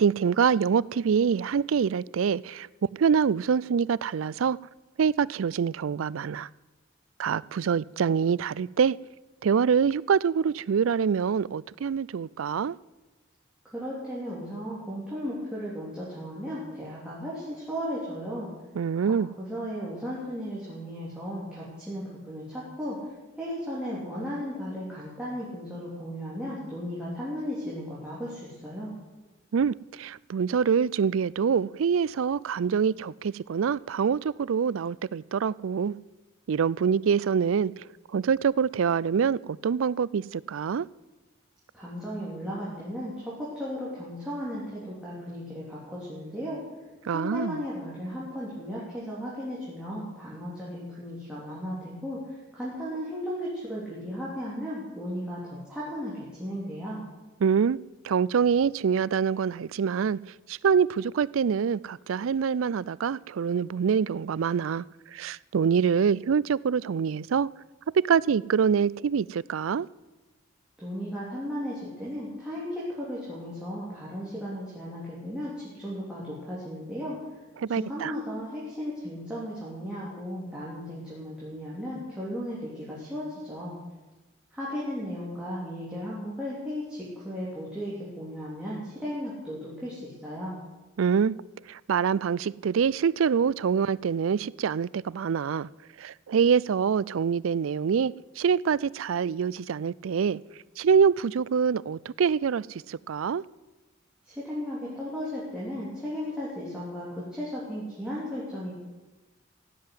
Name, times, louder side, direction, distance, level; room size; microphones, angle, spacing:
voice 1, 0.0-2.7 3.0-4.6 5.0-6.5 7.2-9.0 9.4-12.8 18.8-19.3 29.5-36.0 36.5-37.7 38.1-40.9 47.1-47.5 57.4-57.8 58.0-60.2 60.5-64.8 65.1-67.5 67.9-69.9 77.6-78.1 91.0-91.3 91.7-95.7 96.0-100.4 100.8-103.4, right 6 dB, 85° right, 0.4 m, -25 dB
voice 2, 13.7-18.5 19.0-23.0 23.4-28.9 41.7-46.6 47.1-52.2 52.5-57.0 70.8-77.2 77.8-83.8 84.5-90.6 104.2-108.7, equal, 5° right, 3.5 m, -35 dB
16.0 x 7.6 x 9.8 m
head